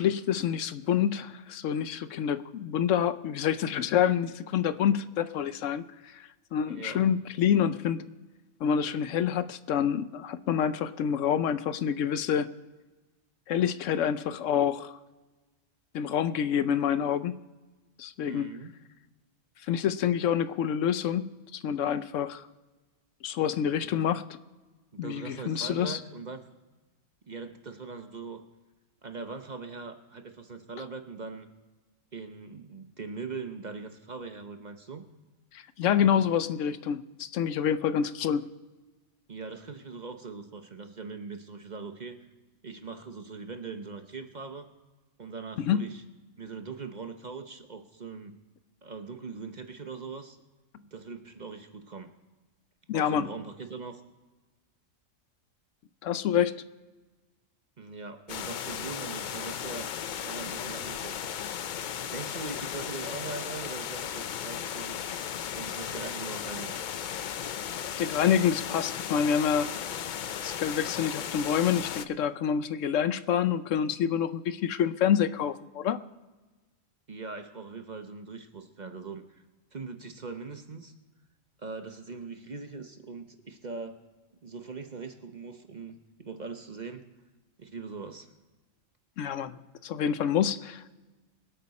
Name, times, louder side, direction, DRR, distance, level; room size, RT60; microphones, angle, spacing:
voice 1, 0.0-5.8 6.1-8.0 8.6-12.5 13.5-15.0 15.9-17.4 18.0-18.5 19.7-22.4 23.2-24.2 25.0-26.0 35.5-38.5 45.6-45.8 52.9-53.3 56.0-56.5 68.0-69.9 70.4-76.0 89.2-89.5 89.8-90.9, left 8 dB, 75° left, 14 dB, 1.0 m, -27 dB
voice 2, 6.6-7.1 18.2-18.7 23.8-23.9 24.9-26.4 27.3-28.4 29.0-31.5 32.1-35.1 39.3-42.2 42.6-44.7 45.2-46.0 46.4-48.4 48.8-50.4 50.8-52.1 52.9-54.0 57.8-59.9 60.2-61.2 62.0-65.1 65.5-66.8 77.1-79.4 79.7-80.9 81.6-84.0 84.3-87.0 87.6-88.3, right 4 dB, 40° right, 7 dB, 0.9 m, -41 dB
sound 1, 58.3-72.1, left 8 dB, 60° left, 0.5 m, -36 dB
23.5 x 8.4 x 4.2 m, 1.2 s
omnidirectional pair, 1.3 m